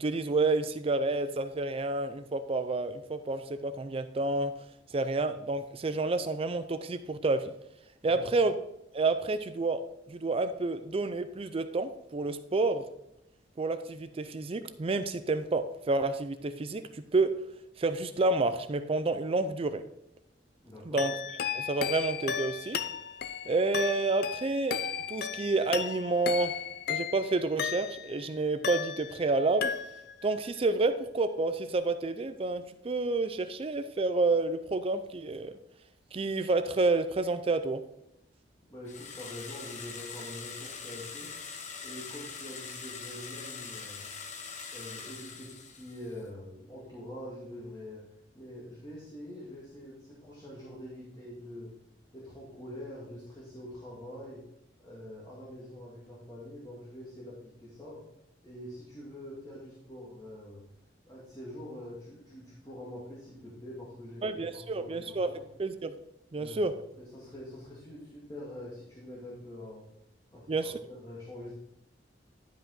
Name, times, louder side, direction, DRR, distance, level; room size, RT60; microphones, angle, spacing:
voice 1, 0.0-4.5 4.9-7.5 8.0-8.6 8.9-9.8 10.1-12.9 13.6-17.4 17.8-19.8 20.9-21.1 21.5-22.8 23.5-24.8 25.1-26.6 26.9-29.7 30.2-35.5 36.1-37.8 64.2-65.3 65.6-66.0 66.3-66.7 70.5-70.8, right 3 dB, 30° right, 10 dB, 0.4 m, -29 dB
voice 2, 20.6-21.1 38.7-41.4 41.8-44.1 44.7-48.0 48.3-51.8 52.1-54.5 54.8-58.0 58.4-60.6 61.1-65.4 66.4-66.6 67.0-69.9 70.3-71.5, left 1 dB, 20° left, -6 dB, 2.0 m, -45 dB
sound 1, 21.0-28.2 28.6-29.3 29.6-30.2, left 7 dB, 60° left, 0.5 m, -35 dB
sound 2, 38.9-46.2, left 5 dB, 40° left, 1.0 m, -43 dB
11.0 x 5.2 x 3.9 m, 0.82 s
head